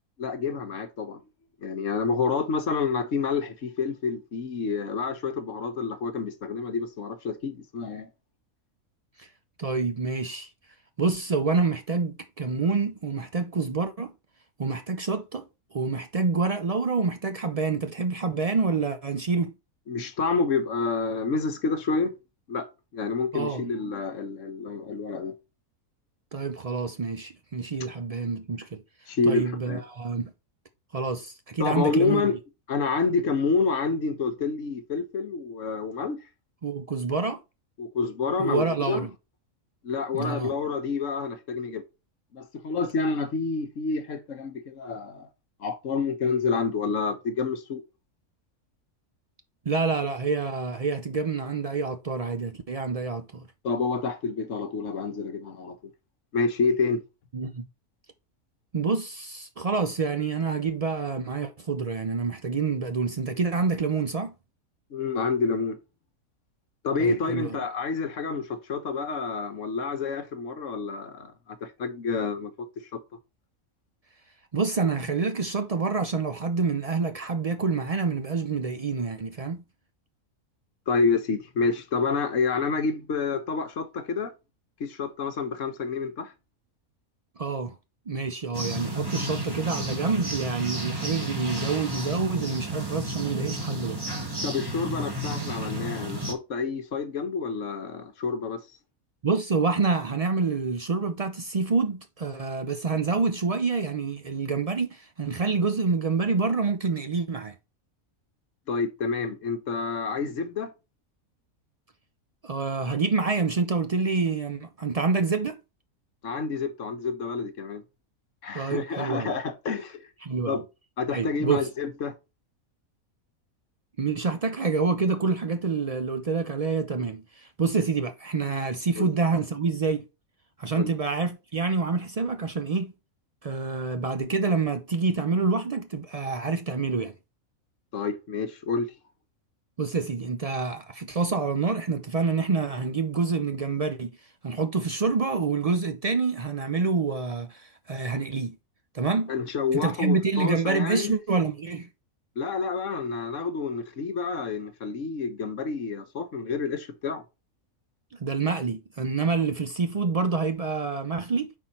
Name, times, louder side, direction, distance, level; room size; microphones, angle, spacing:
voice 1, 0.2-1.2 1.6-8.1 19.9-22.1 22.5-22.7 22.9-25.3 29.1-29.8 31.6-32.4 32.7-36.2 37.8-39.1 39.8-41.8 42.3-45.3 45.6-47.8 53.6-55.8 56.3-57.0 64.9-65.8 66.8-73.0 80.9-84.3 84.8-86.3 94.4-98.6 108.7-110.7 116.2-117.8 118.4-120.1 120.5-120.6 121.0-122.1 129.0-129.1 130.7-130.9 137.9-138.9 149.3-151.1 152.4-157.2, left 4 dB, 65° left, 1.3 m, -28 dB
voice 2, 9.6-10.5 11.0-14.1 14.6-15.4 15.7-19.5 23.3-23.7 26.3-28.8 29.2-30.3 30.9-32.2 36.6-37.4 38.4-39.1 40.1-40.5 49.7-53.5 57.3-57.6 58.7-64.3 67.0-67.6 74.5-79.6 87.4-87.7 88.1-94.0 99.2-107.5 112.4-115.6 118.5-119.3 120.2-120.6 121.1-121.7 124.0-130.0 130.6-132.9 133.4-137.1 139.8-144.1 144.4-148.6 148.9-149.3 149.7-151.9 158.2-161.5, right 4 dB, 65° right, 0.3 m, -27 dB
sound 1, 88.5-96.3, right 1 dB, 20° right, 1.2 m, -32 dB
5.6 x 4.5 x 4.2 m
omnidirectional pair, 1.5 m